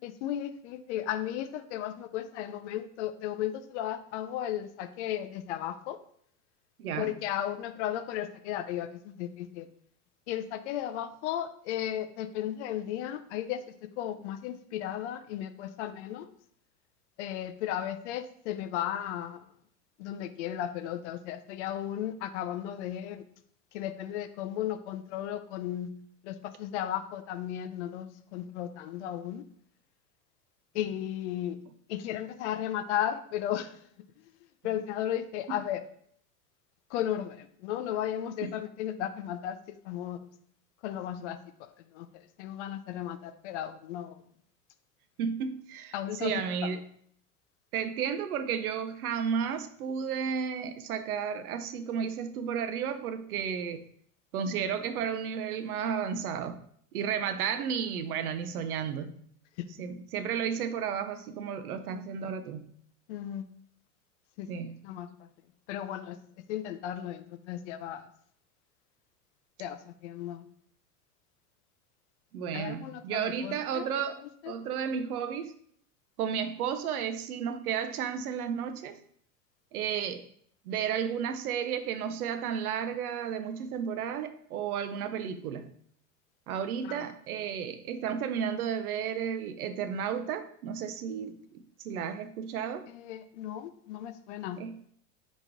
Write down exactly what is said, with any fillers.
Es muy difícil. A mí es lo que más me cuesta de momento. De momento solo hago el saque desde abajo, yeah. porque aún no he probado con el saque de arriba, que es más difícil. Y el saque de abajo eh, depende del día. Hay días que estoy como más inspirada y me cuesta menos, eh, pero a veces se me va donde quiere la pelota. O sea, estoy aún acabando de... que depende de cómo no controlo con los pases de abajo también, no los controlo tanto aún. Y, y quiero empezar a rematar, pero, pero el entrenador dice, a ver, con orden, ¿no? No vayamos directamente a intentar rematar si estamos con lo más básico. Entonces, tengo ganas de rematar, pero aún no. Aún sí, a mí te entiendo porque yo jamás pude sacar así como dices tú por arriba porque considero que es para un nivel más avanzado. Y rematar ni, bueno, ni soñando. Sí, siempre lo hice por abajo así como lo estás haciendo ahora tú. Uh-huh. Sí, sí, es lo más fácil. Pero bueno, es, es intentarlo, entonces ya vas, ya vas haciendo. Bueno, yo ahorita otro, otro de mis hobbies con mi esposo es, si nos queda chance en las noches, eh, ver alguna serie que no sea tan larga, de muchas temporadas, o alguna película. Ahorita ah. eh, estamos terminando de ver el Eternauta, no sé si, si la has escuchado. Eh, no, no me suena. Eh,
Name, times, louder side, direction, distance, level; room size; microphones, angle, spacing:
voice 1, 0.0-6.0 7.0-9.7 10.3-16.3 17.2-19.5 20.0-23.2 23.7-25.9 26.2-29.4 30.7-31.6 31.9-33.9 34.6-35.8 36.9-40.2 40.8-44.2 45.9-46.3 46.6-46.7 59.6-59.7 63.1-63.4 64.4-64.5 64.8-65.3 65.7-66.2 66.5-68.1 69.6-70.5 72.5-73.8 74.2-74.5 86.8-87.1 92.9-94.6, left 11 dB, 50° left, 0.5 m, -35 dB
voice 2, 6.8-7.1 38.4-38.5 45.2-46.8 47.7-53.8 54.3-56.6 56.9-59.2 59.8-62.7 64.5-64.7 72.3-74.2 74.4-75.5 76.2-79.0 79.7-80.3 80.6-85.7 86.5-92.9 94.6-94.7, right 7 dB, 70° right, 0.6 m, -33 dB
4.0 x 3.1 x 3.5 m
hypercardioid pair, 85°, 46 cm